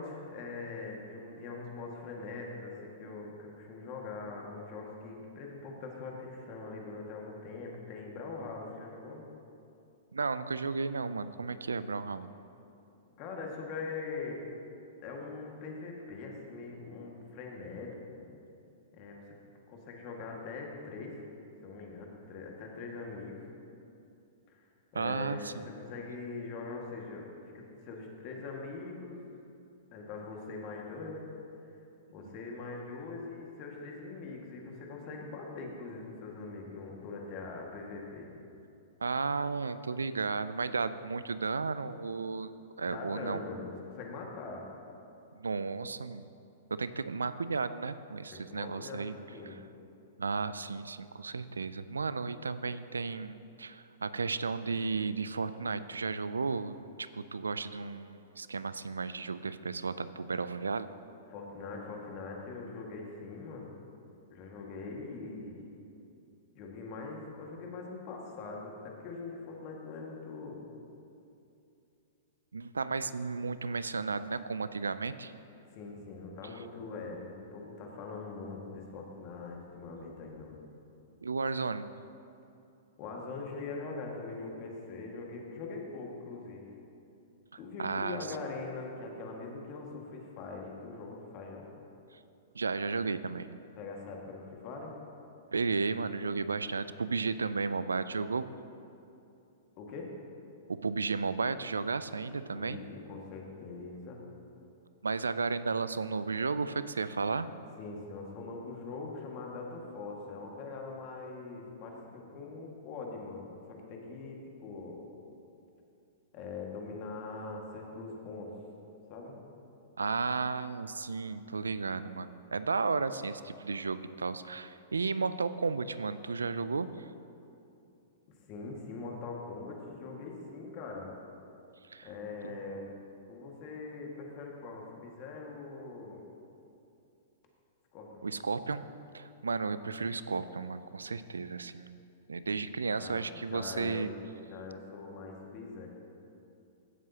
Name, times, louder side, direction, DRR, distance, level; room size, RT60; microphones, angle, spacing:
voice 1, 0.0-9.2 13.2-14.4 15.0-18.2 18.9-19.2 19.7-21.2 21.6-23.4 24.5-24.6 24.9-29.2 29.9-31.3 32.1-38.3 42.8-44.6 48.3-49.6 61.3-63.7 64.3-65.6 66.6-70.6 75.7-80.6 83.0-86.6 87.6-91.7 93.8-94.9 99.8-100.1 102.5-104.2 107.8-115.0 116.3-118.5 119.1-119.4 128.5-131.1 132.0-132.9 133.3-136.2 137.9-138.2 142.9-144.1 144.4-145.9, left 3 dB, 45° left, 0 dB, 1.8 m, -42 dB
voice 2, 10.1-12.3 24.9-25.6 39.0-42.5 42.8-43.4 45.3-46.3 46.7-49.2 49.5-49.6 50.2-60.9 72.5-75.3 81.2-81.9 87.8-88.2 92.1-92.2 92.6-93.5 95.5-98.5 100.7-102.8 105.0-107.5 120.0-126.9 131.9-132.1 132.4-132.6 138.2-138.8 139.1-141.9 142.3-144.1, right 4 dB, 90° right, 14 dB, 0.3 m, -33 dB
16.0 x 7.5 x 2.9 m, 2.7 s
hypercardioid pair, 115°, 0 cm